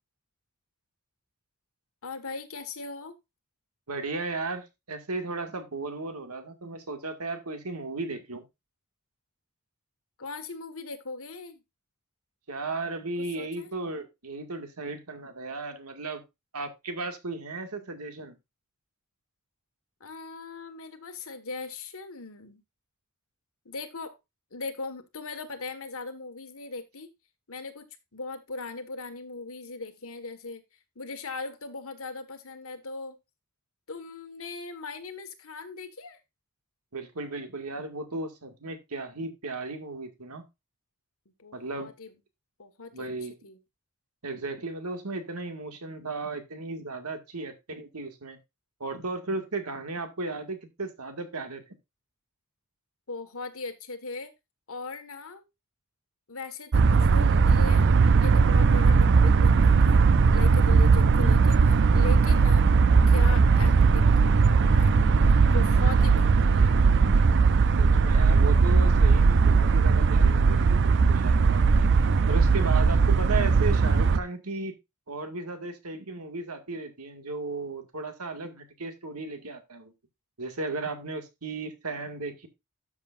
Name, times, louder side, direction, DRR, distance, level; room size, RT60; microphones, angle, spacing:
voice 1, 2.0-3.1 10.2-11.6 13.4-13.7 20.0-22.6 23.7-24.2 24.5-27.1 27.5-27.9 28.1-30.6 31.0-33.2 33.9-36.2 41.4-42.1 42.6-43.1 43.4-43.6 53.1-54.3 54.7-55.4 56.3-57.9 58.2-62.7 63.1-66.8, left 3 dB, 65° left, 8 dB, 1.7 m, -39 dB
voice 2, 3.9-8.4 12.5-16.2 16.5-18.3 36.9-40.4 41.5-41.9 42.9-43.4 44.2-48.4 48.8-51.6 67.8-71.9 72.3-74.8 75.1-79.9 80.4-82.5, right 3 dB, 85° right, 7 dB, 2.1 m, -35 dB
sound 1, 56.7-74.2, right 4 dB, 55° right, 0.5 m, -19 dB
12.5 x 7.1 x 2.6 m, 0.23 s
head